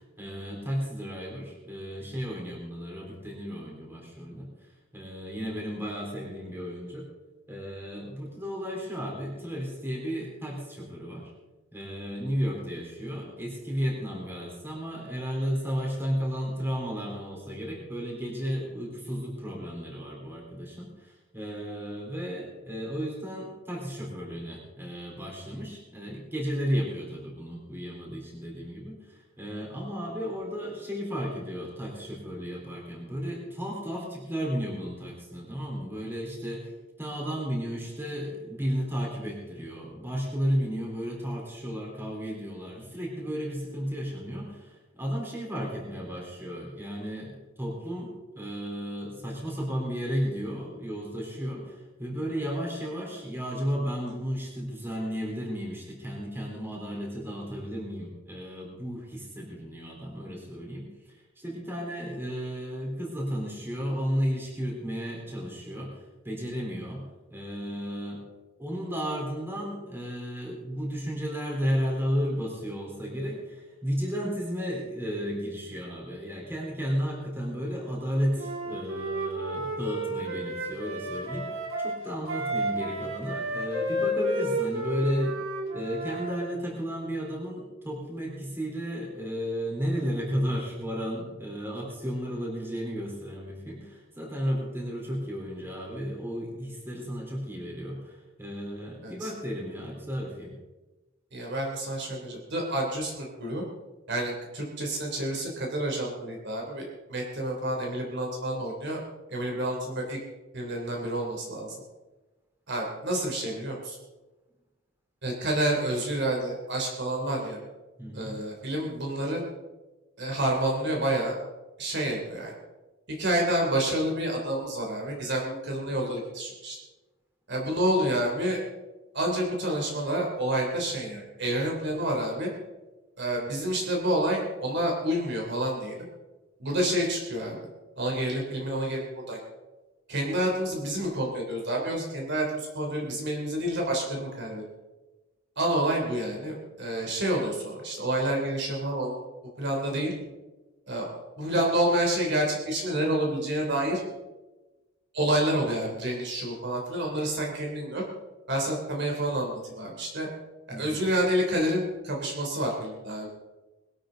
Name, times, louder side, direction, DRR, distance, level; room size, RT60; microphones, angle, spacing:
voice 1, 0.0-4.5 4.9-7.1 7.5-11.3 11.7-36.7 37.0-68.2 68.6-85.4 85.7-100.5 118.0-118.4 160.7-161.0, equal, 10° right, -2 dB, 3.9 m, -33 dB
Wind instrument woodwind instrument, 78.4-86.4, right 1 dB, 75° right, 3.4 m, -31 dB
voice 2, 101.3-103.6 104.1-109.0 109.3-110.2 110.5-111.7 112.7-114.0 115.2-117.6 118.1-119.4 120.2-121.4 121.8-122.5 123.2-126.8 127.5-128.6 129.1-132.5 133.2-136.1 136.6-137.6 138.0-139.4 140.1-144.6 145.6-149.2 149.6-150.1 150.9-151.1 151.4-154.0 155.1-158.0 158.5-160.3 160.7-163.3, right 1 dB, 55° right, -1 dB, 3.3 m, -28 dB
21.0 x 12.5 x 3.9 m, 1.1 s
head